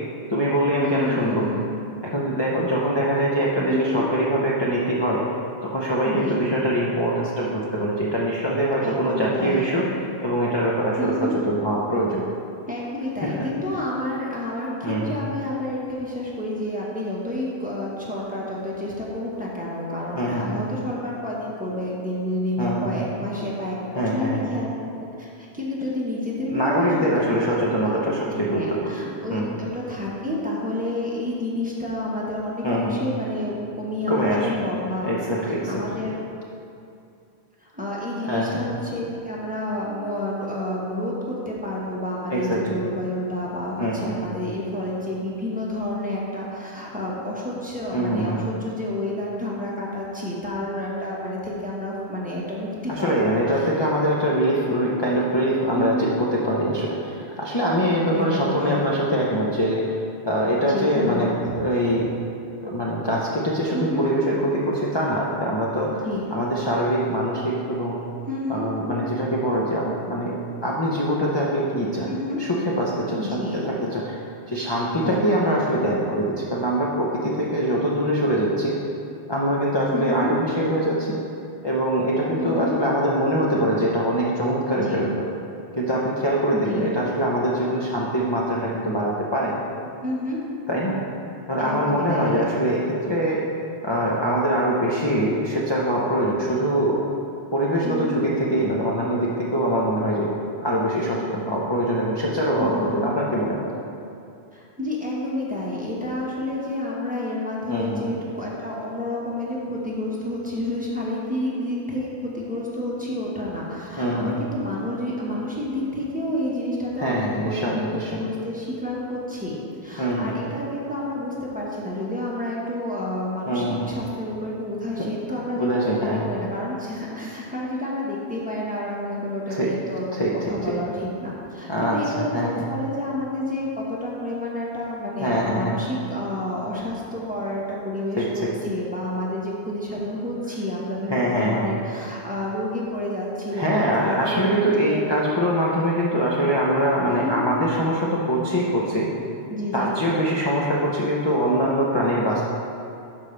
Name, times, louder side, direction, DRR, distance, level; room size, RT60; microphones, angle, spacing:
voice 1, 0.3-1.4 2.0-5.2 5.6-12.2 13.2-13.3 14.8-15.2 20.1-20.6 22.6-23.1 23.9-24.5 26.5-29.0 29.3-29.5 32.6-33.0 34.1-34.5 35.0-35.8 38.2-38.6 42.3-42.8 43.8-44.3 47.9-48.4 52.9-59.8 60.3-61.3 61.6-62.1 62.6-66.0 66.3-68.0 68.5-70.4 70.6-72.1 72.4-74.2 74.5-78.7 79.3-81.1 81.6-85.1 85.8-89.6 90.7-91.0 91.5-93.4 93.8-97.0 97.5-100.3 100.6-103.6 107.7-108.2 114.0-114.5 117.0-118.2 120.0-120.3 123.5-123.8 125.0-125.1 125.6-126.3 129.5-129.7 130.1-130.4 131.7-132.7 135.2-135.8 138.2-138.5 141.1-141.7 143.5-149.1 149.7-152.4, equal, 25° left, -5 dB, 0.7 m, -23 dB
voice 2, 0.8-1.7 3.7-4.1 6.0-6.5 8.8-9.9 11.0-11.4 12.7-24.7 25.2-27.6 27.8-28.0 28.5-35.1 35.7-36.2 37.6-53.7 55.7-56.1 58.1-58.9 60.7-61.3 63.7-64.1 65.9-66.3 68.3-68.7 72.1-72.4 73.2-73.7 74.6-74.7 75.0-75.6 79.9-80.3 82.4-82.7 84.8-85.1 86.5-86.9 90.0-90.4 91.6-92.4 97.8-98.2 102.6-103.1 104.5-119.6 119.8-143.7 143.9-145.0 147.1-147.4 149.5-149.9, left 1 dB, 10° right, -5 dB, 1.2 m, -29 dB
12.0 x 5.4 x 3.3 m, 2.5 s
omnidirectional pair, 1.1 m